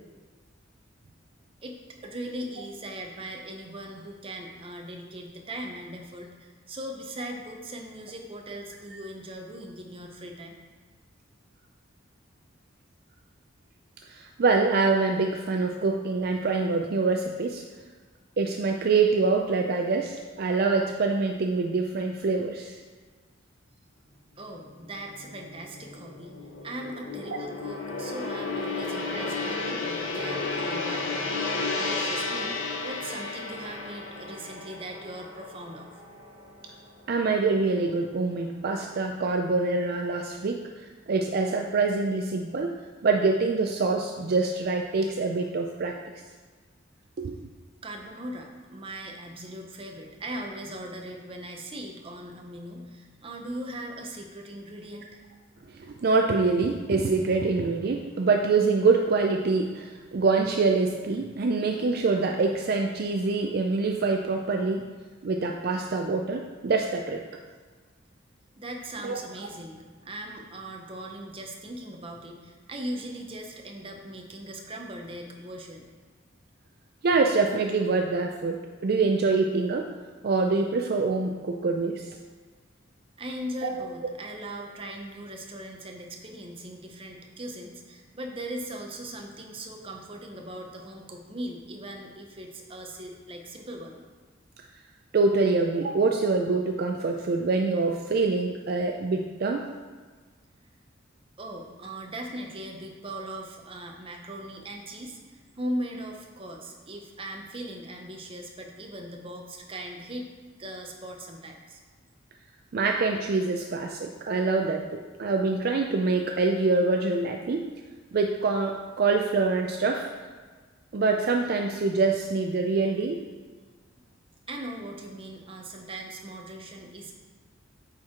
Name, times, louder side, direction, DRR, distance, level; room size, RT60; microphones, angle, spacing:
voice 1, 1.6-10.6 24.4-26.4 26.6-36.0 47.8-55.2 68.6-75.9 83.2-94.0 101.4-110.3 110.6-111.8 124.5-127.2, right 1 dB, 30° right, 2 dB, 0.8 m, -39 dB
voice 2, 14.1-17.6 18.4-22.8 37.1-42.7 43.0-46.0 47.2-47.3 55.7-64.8 65.2-67.2 69.0-69.2 77.0-79.9 80.2-82.2 83.6-83.9 95.1-99.7 112.7-114.8 115.2-117.6 118.1-120.1 120.9-123.2, right 3 dB, 50° right, 3 dB, 0.4 m, -25 dB
Gong, 24.7-37.1 37.5-37.7, left 3 dB, 80° left, 0.8 m, -33 dB
8.6 x 4.5 x 3.7 m, 1.4 s
head